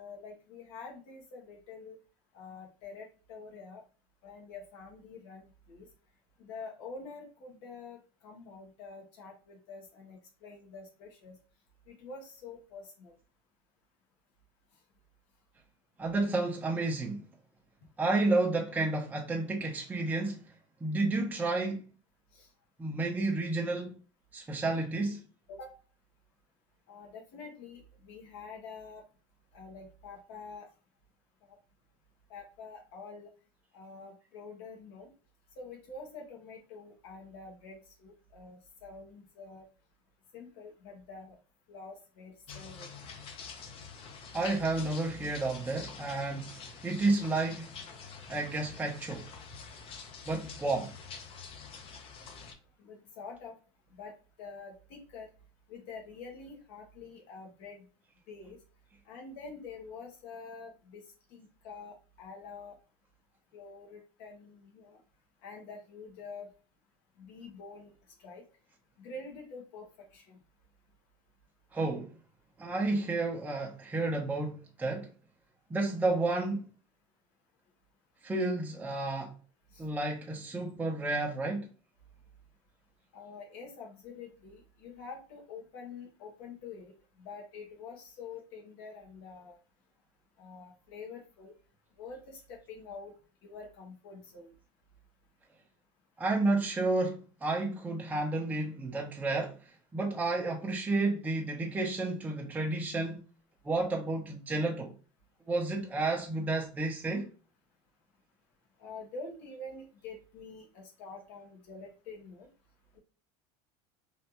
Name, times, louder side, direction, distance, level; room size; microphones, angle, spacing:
voice 1, 0.0-2.0 2.3-3.8 4.2-5.9 6.4-11.4 11.9-13.1 22.3-22.5 25.5-25.8 26.9-29.0 29.5-30.7 32.3-33.3 33.7-35.1 35.6-39.6 40.3-41.4 41.7-42.9 52.8-53.5 54.0-54.1 54.4-55.3 55.7-57.8 58.3-58.6 59.1-61.0 61.3-62.7 63.5-65.0 65.4-66.5 67.2-67.9 68.2-68.4 69.0-70.4 79.7-79.8 83.1-89.6 90.4-91.5 92.0-93.1 93.4-94.5 108.8-112.5, left 4 dB, 70° left, 1.1 m, -47 dB
voice 2, 16.0-17.2 18.0-20.4 20.8-21.8 22.8-23.9 24.3-25.2 44.3-47.7 48.3-49.3 50.3-50.9 71.7-72.1 72.6-75.1 75.7-76.6 78.2-79.3 79.8-81.7 96.2-99.6 99.9-103.2 103.6-104.9 105.5-107.3, right 2 dB, 10° right, 0.6 m, -31 dB
sound 1, 42.5-52.5, left 5 dB, 40° left, 0.7 m, -46 dB
3.2 x 2.4 x 2.9 m
supercardioid pair, 130°, 15 cm